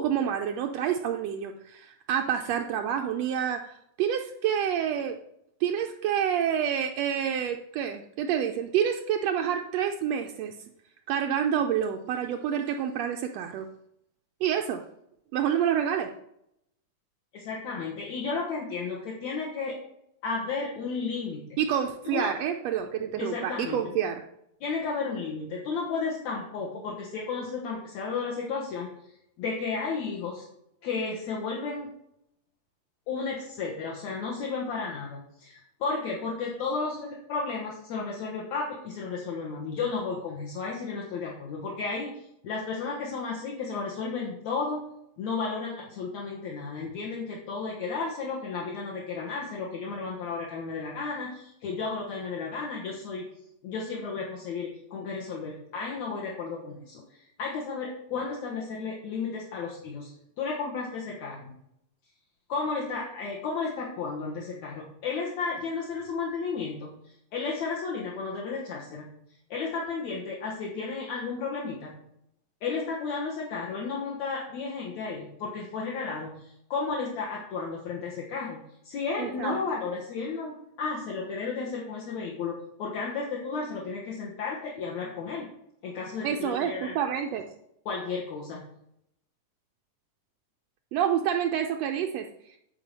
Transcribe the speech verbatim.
como madre no traes a un niño a pasar trabajo, ni a... Tienes que... Tienes que... Eh, ¿Qué? ¿Qué te dicen? Tienes que trabajar tres meses cargando blog para yo poderte comprar ese carro. Y eso, mejor no me lo regales. Exactamente. Y yo lo que entiendo es que tiene que haber un límite. Y confiar, ¿eh? Perdón, que te interrumpa. Y confiar. Tiene que haber un límite. Tú no puedes tampoco, porque sí he conocido, se ha dado la situación de que hay hijos que se vuelven un etcétera, o sea, no sirven para nada. ¿Por qué? Porque todos los problemas se los resuelve papi y se los resuelve mami. Yo no voy con eso, ahí sí yo no estoy de acuerdo, porque ahí las personas que son así, que se lo resuelven todo, no valoran absolutamente nada. Entienden que todo hay que dárselo, que en la vida no hay que ganárselo, que yo me levanto a la hora que a mí me dé la gana, que yo hago lo que a mí me dé la gana, yo soy, yo siempre voy a conseguir con qué resolver. Ahí no voy de acuerdo con eso. Hay que saber cuándo establecerle límites a los hijos. Tú le compraste ese carro. ¿Cómo le está, eh, cómo le está actuando ante ese carro? Él está yendo a hacer su mantenimiento. Él echa gasolina cuando debe de echársela. Él está pendiente a si tiene algún problemita. Él está cuidando ese carro. Él no monta diez gente ahí porque fue regalado. ¿Cómo él está actuando frente a ese carro? Si él no lo valora, si él no hace lo que debe de hacer con ese vehículo, porque antes de tú dárselo tienes que sentarte y hablar con él. En caso de que eso es, justamente. Cualquier cosa. No, justamente eso que dices.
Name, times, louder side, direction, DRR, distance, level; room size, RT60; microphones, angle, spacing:
voice 1, 0.0-5.2 5.6-10.5 11.1-13.7 14.4-14.8 15.3-16.1 21.6-24.2 79.2-79.6 86.2-87.5 90.9-92.6, right 9 dB, 85° right, 4 dB, 1.4 m, -28 dB
voice 2, 17.3-19.7 20.2-21.6 22.1-22.3 23.2-23.8 24.6-28.9 29.4-30.4 30.8-31.9 33.1-44.8 45.2-53.3 53.6-60.1 60.4-61.5 62.5-69.1 69.5-72.0 72.6-85.5 85.8-86.9 87.9-88.6, left 4 dB, 65° left, -3 dB, 2.5 m, -33 dB
9.4 x 4.8 x 6.6 m, 0.77 s
omnidirectional pair, 3.6 m